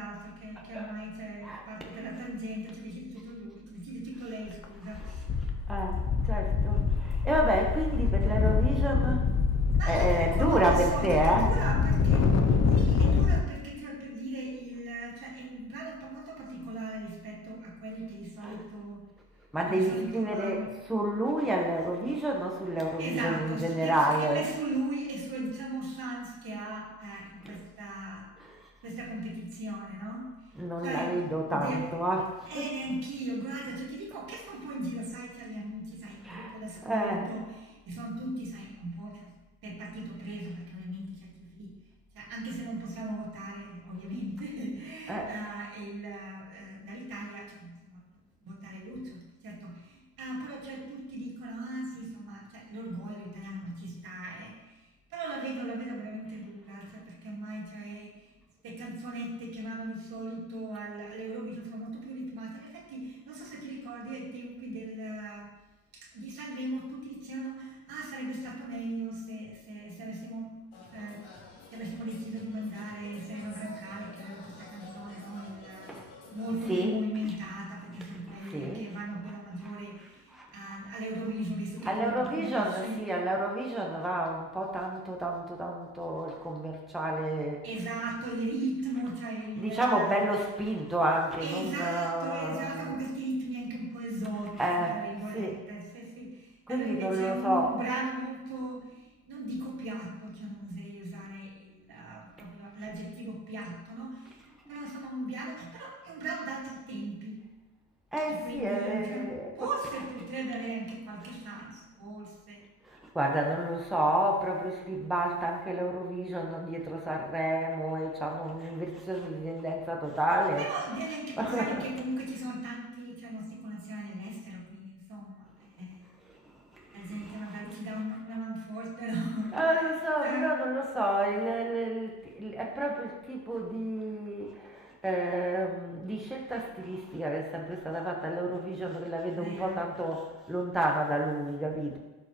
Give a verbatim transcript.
altro che, che ormai c'è parte della tangente, ci dici con lei, scusa. Ah, certo. E vabbè, quindi per l'Eurovision è dura per te, eh? È dura perché, cioè, per dire, il, cioè, è un brano molto particolare rispetto a quelli che di solito... Ma devi scrivere su lui all'Eurovision o sull'Eurovision esatto, in generale? Esatto, su lui e su, diciamo, chance che ha eh, in questa, questa competizione, no? Non cioè, la vedo tanto, eh? Eh, neanch'io, guarda, cioè, ti dico che sto un po' in giro, sai, tra gli amici, sai, il gruppo d'ascolto, eh. e sono tutti, sai, un po' cioè, per partito preso, perché ovviamente c'è chi, cioè, anche se non possiamo votare, ovviamente, eh. uh, il, uh, dall'Italia, cioè, votare Lucio. Certo, ah, però cioè, tutti dicono, ah sì, insomma, cioè, l'orgoglio italiano ci sta, eh. Però la vedo, la vedo veramente dura, cioè, perché ormai cioè, le canzonette che vanno di solito all'Eurovision sono molto più ritmate. Infatti, non so se ti ricordi ai tempi del, di Sanremo, tutti dicevano, ah sarebbe stato meglio se, se, se, avessimo, eh, se avessimo deciso di mandare Sereno Brancale, che aveva questa canzone, no? Il, molto sì. movimentata, perché sono quelli sì. che vanno all'Eurovision, all'Eurovision sì, all'Eurovision va un po' tanto tanto tanto il commerciale, esatto, il ritmo, cioè il, diciamo bello spinto anche, esatto, non, esatto, con questi ritmi anche un po' esotici, eh, sì. Sì, sì. Quindi non lo so, un brano molto, non dico piatto, cioè non oserei usare la, proprio l'aggettivo piatto, no? Ma insomma un brano, però è un brano d'altri tempi. Eh sì, eh... forse potrebbe avere anche qualche chance, forse. Guarda, non lo so, proprio si ribalta anche l'Eurovision dietro Sanremo e hanno un'inversione di tendenza totale. Però devi anche pensare che comunque ci sono tanti, cioè nostri connazionali all'estero, quindi insomma, eh, la gente magari ci dà una man forte, però... Ah, lo so, però non lo so, il, il, il, è proprio il tipo di... Eh, di scelta stilistica che è sempre stata fatta all'Eurovision, che la vedo un po' tanto lontana da lui, capito?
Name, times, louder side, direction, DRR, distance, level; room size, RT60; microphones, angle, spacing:
voice 1, 0.0-5.2 9.8-12.3 12.8-19.0 19.7-20.7 23.0-28.3 28.8-30.3 30.8-31.8 32.5-39.3 39.6-41.7 42.1-48.0 48.4-54.8 55.1-58.4 58.6-65.5 66.1-70.5 70.9-71.2 71.7-75.9 76.3-83.0 87.6-90.2 91.4-104.4 104.7-107.4 108.3-109.3 109.6-112.6 120.6-126.1 126.9-129.9 130.2-130.5 139.3-139.8, right 1 dB, 55° right, -2 dB, 2.3 m, -38 dB
raindrops person in way, 4.5-4.7 5.0-13.4, left 5 dB, 35° left, 0.8 m, -26 dB
voice 2, 5.7-9.3 9.8-11.5 12.7-12.8 18.4-18.6 19.5-20.6 20.9-24.4 28.4-28.6 30.6-32.7 36.3-36.5 36.8-37.3 45.1-45.3 75.9-76.0 76.7-76.9 78.4-78.9 80.3-80.8 81.8-87.6 89.6-92.9 94.6-95.0 95.3-95.5 96.7-97.7 108.1-109.5 112.9-120.7 121.4-121.8 126.9-127.3 129.5-142.0, right 1 dB, ahead, -2 dB, 1.3 m, -30 dB
sound 1, 70.7-76.7, left 2 dB, 65° left, 2.1 m, -49 dB
11.5 x 5.0 x 3.1 m, 1.1 s
supercardioid pair, 80°, 43 cm